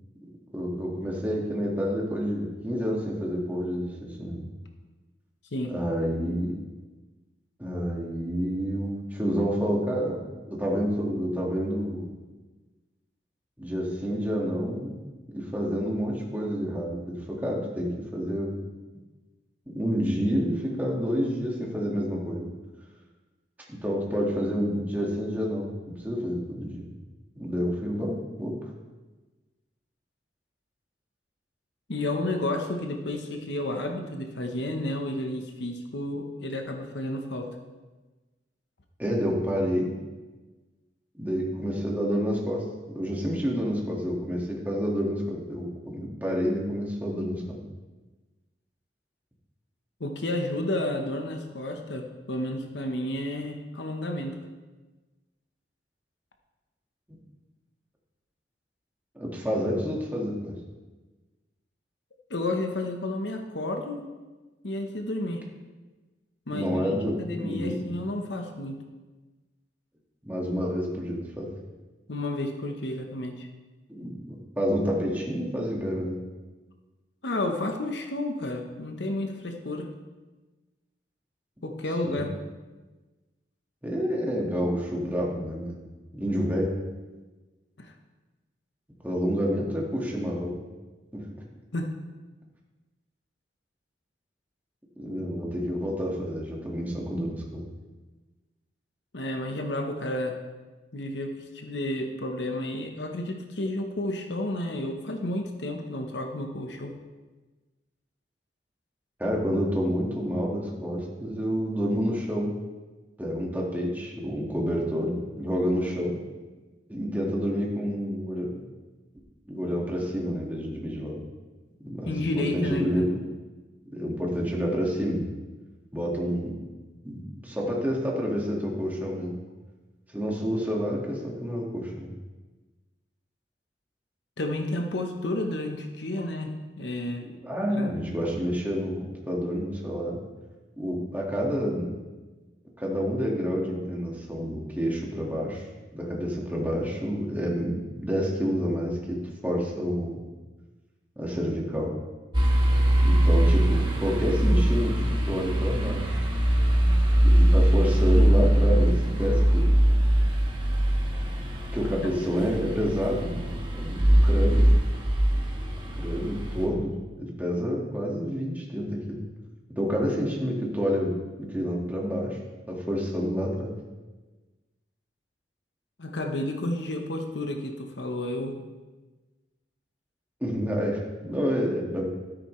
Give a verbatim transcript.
Eu, eu comecei aqui na Itália depois de quinze anos sem fazer porra de exercício nenhum. Sim. Aí, aí o tiozão falou, cara, eu tava indo, to- eu tava indo dia sim, dia não, e fazendo um monte de coisas erradas. Ele falou, cara, tu tem que fazer um dia e ficar dois dias sem fazer a mesma coisa. Então tu pode fazer um dia sim, dia não. Não precisa fazer todo dia. Daí eu fui, "Vá, opa." E é um negócio que depois que você cria o hábito de fazer, né, o exercício físico, ele acaba fazendo falta. É, daí eu parei, daí comecei a dar dor nas costas. Eu já sempre tive dor nas costas, eu comecei por causa da dor nas costas. Eu come- parei e começou a dor nas costas. O que ajuda a dor nas costas, pelo menos pra mim, é alongamento. Ah, tu faz antes ou tu faz depois? Eu gosto de fazer quando eu me acordo e antes de dormir. Mas Não é durante a do, academia, assim, eu não faço muito. mais uma vez por dia tu faz. Uma vez por dia, exatamente. Faz no tapetinho ou faz em pé mesmo? Ah, eu faço no chão, cara. Não tem muita frescura. Qualquer lugar. Sim. É gaúcho brabo, né, mano? Índio velho. O alongamento é com o chimarrão. Eu vou ter que voltar a fazer, já tô começando com dor nas costas. É, mas é brabo, cara, viver com esse tipo de problema aí. Eu acredito que seja o colchão, né? Eu faz muito tempo que não troco meu colchão. Cara, quando eu tô muito mal das costas, eu durmo no chão. Pega um tapete ou um cobertor, joga no chão e tenta dormir com olhando, olhando para cima, né, em vez de dormir de lado. Em Mas o direita, importante é né, dormir, cara? é importante olhar para cima. Bota um só para testar para ver se é teu colchão mesmo. Se não solucionar, a questão é que não é o colchão. Também tem a postura durante o dia, né? É, Ah, a gente gosta de mexer no computador, no celular. O, a cada, a cada um degrau de inclinação do queixo para baixo, da cabeça para baixo, é dez quilos a mais que tu força o, a cervical. Então, tipo, qualquer centímetro que tu olhe para baixo, tu tá forçando lá atrás dez quilos. Porque o cabeção é, é pesado, né? O crânio, o crânio todo, ele pesa quase vinte trinta quilos. Então, cada centímetro que tu olha inclinando para baixo, tá forçando lá atrás. acabei de corrigir a postura que tu falou. Eu, Ah, é. Não, é, é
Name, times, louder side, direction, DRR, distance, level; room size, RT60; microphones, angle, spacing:
voice 1, 0.5-4.4 5.7-6.5 7.6-10.2 10.5-12.1 13.6-14.9 15.3-18.6 19.7-22.5 23.7-26.9 27.4-28.6 39.0-39.9 41.2-47.6 59.2-60.5 66.5-67.8 70.2-71.5 73.9-76.2 82.0-82.2 83.8-85.9 86.1-86.7 89.0-90.6 91.1-91.2 95.0-97.6 109.2-112.5 113.2-116.2 116.9-118.6 119.5-121.2 121.8-123.2 123.9-125.3 125.9-126.5 127.0-129.4 130.1-132.1 137.4-138.9 139.3-140.2 140.8-141.9 142.8-145.7 145.9-149.2 149.4-150.2 151.2-151.9 153.0-156.3 157.2-159.7 161.7-163.5 163.8-164.7 166.0-169.2 169.8-172.4 172.7-173.7 180.4-182.1, equal, 10° right, -3 dB, 1.8 m, -29 dB
voice 2, 31.9-37.5 50.0-54.4 62.3-64.1 64.6-65.4 66.5-68.8 72.1-73.5 77.2-79.9 81.6-82.3 87.8-87.9 91.7-91.9 99.1-100.4 100.9-106.9 122.1-123.1 134.4-137.3 137.7-137.9 162.0-162.1 176.0-178.6, left 1 dB, 80° left, 4 dB, 1.0 m, -31 dB
sound 1, 152.3-166.7, right 1 dB, 25° right, 1.3 m, -22 dB
13.0 x 9.9 x 3.2 m, 1.2 s
head